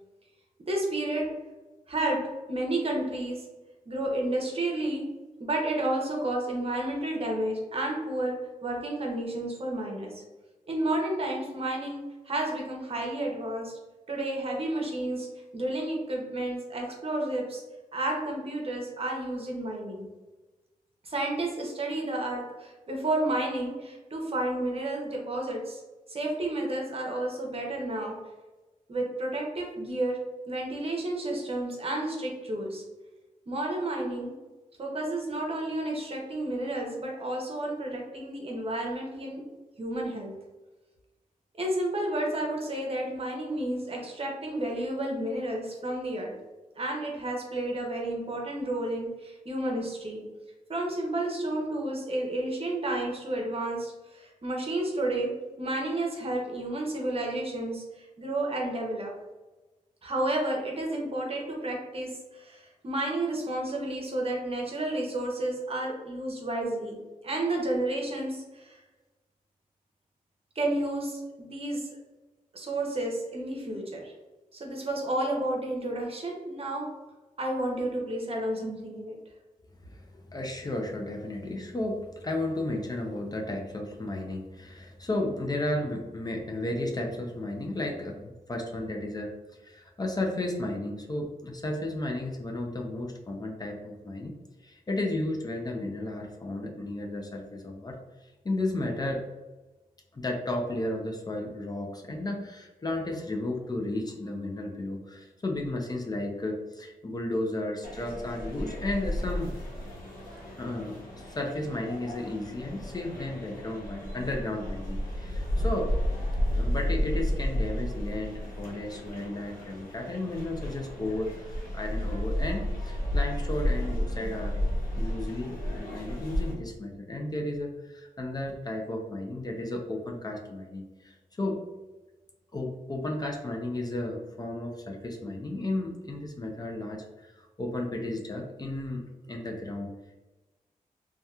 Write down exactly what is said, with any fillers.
This period helped many countries grow industrially, but it also caused environmental damage and poor working conditions for miners. In modern times, mining has become highly advanced. Today, heavy machines, drilling equipments, explosives, and computers are used in mining. Scientists study the earth before mining to find mineral deposits. Safety methods are also better now with protective gear, ventilation systems, and strict rules. Modern mining focuses not only on extracting minerals but also on protecting the environment and human health. In simple words, I would say that mining means extracting valuable minerals from the earth, and it has played a very important role in human history. From simple stone tools in ancient times to advanced machines today, mining has helped human civilizations grow and develop. However, it is important to practice mining responsibly so that natural resources are used wisely and the generations can use these sources in the future. So, this was all about the introduction. Now, I want you to please add on something in it. Uh, sure, sure, definitely. So, I want to mention about the types of mining. So, there are m- ma- various types of mining. Like uh, first one, that is a, a surface mining. So, surface mining is one of the most common type of mining. It is used when the mineral are found near the surface of earth. In this matter, the top layer of the soil, rocks, and the plant is removed to reach the mineral below. So, big machines like uh, bulldozers, trucks are used, and some uh, surface mining is easy and safe than background mining, underground mining. So, uh, but it, it is can damage land, forest, wildlife, habitat, and minerals such as coal, iron ore, and limestone and bauxite are usually uh, mined using this method. And there is a another type of mining, that is a open cast mining. So, Op- open cast mining is a form of surface mining. In in this method, large open pit is dug in in the ground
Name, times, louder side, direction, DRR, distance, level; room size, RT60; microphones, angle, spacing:
voice 1, 0.7-1.3 1.9-3.4 3.9-5.0 5.4-10.2 10.7-13.8 14.1-15.3 15.5-17.6 17.9-20.1 21.0-25.8 26.1-28.2 28.9-30.2 30.5-32.8 33.5-34.3 34.8-39.4 39.8-40.3 41.6-46.3 46.7-50.2 50.7-59.1 60.0-67.0 67.2-68.8 70.6-71.9 72.5-74.1 74.5-76.9 77.4-79.1, right 1 dB, 40° right, 0 dB, 0.7 m, -31 dB
voice 2, 79.9-89.3 89.6-94.3 94.6-98.0 98.2-99.2 100.1-109.5 110.6-115.9 116.5-124.6 124.9-131.7 132.5-139.9, left 1 dB, 25° left, 1 dB, 0.4 m, -33 dB
sound 1, 107.8-126.5, left 1 dB, 80° left, 0.8 m, -32 dB
2.8 x 2.3 x 2.3 m, 1.2 s
cardioid pair, 65°, 15 cm